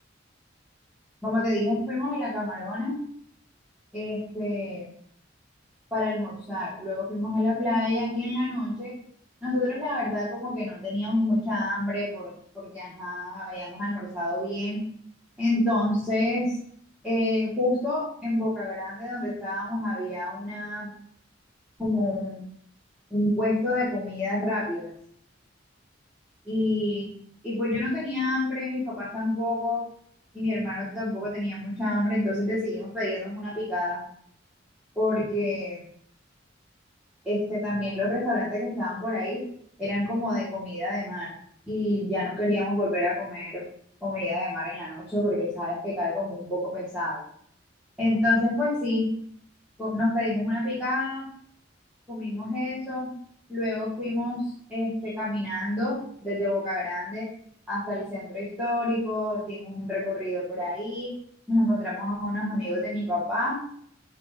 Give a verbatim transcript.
Como te dije, fuimos a la Camarona, este, para almorzar. Luego fuimos a la playa y en la noche, nosotros la verdad como que no teníamos mucha hambre por- porque ajá, habíamos almorzado bien. Entonces, eh, justo en Boca Grande donde estábamos había una, como un, un puesto de comidas rápidas. Y, y pues yo no tenía hambre, mis papás tampoco, y mi hermano tampoco tenía mucha hambre, entonces decidimos pedirnos una picada, porque este, también los restaurantes que estaban por ahí eran como de comida de mar, y ya no queríamos volver a comer comida de mar en la noche porque sabes que cae como un poco pesado. Entonces, pues sí, pues nos pedimos una picada, comimos eso, luego fuimos este, caminando desde Boca Grande hasta el centro histórico, dimos un recorrido por ahí, nos encontramos con unos amigos de mi papá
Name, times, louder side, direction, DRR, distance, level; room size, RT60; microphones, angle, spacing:
voice 1, 1.2-2.9 3.9-4.9 5.9-8.9 9.4-14.8 15.4-16.5 17.0-20.9 21.8-22.4 23.1-24.9 26.4-27.1 27.4-29.8 30.3-34.0 34.9-35.9 37.2-39.4 39.8-41.3 41.7-43.6 44.0-47.2 48.0-49.1 49.8-51.2 52.1-53.1 53.5-54.4 54.7-57.3 57.7-61.1 61.5-63.6, left 1 dB, 5° right, -10 dB, 2.6 m, -28 dB
12.0 x 4.5 x 3.1 m, 0.64 s
head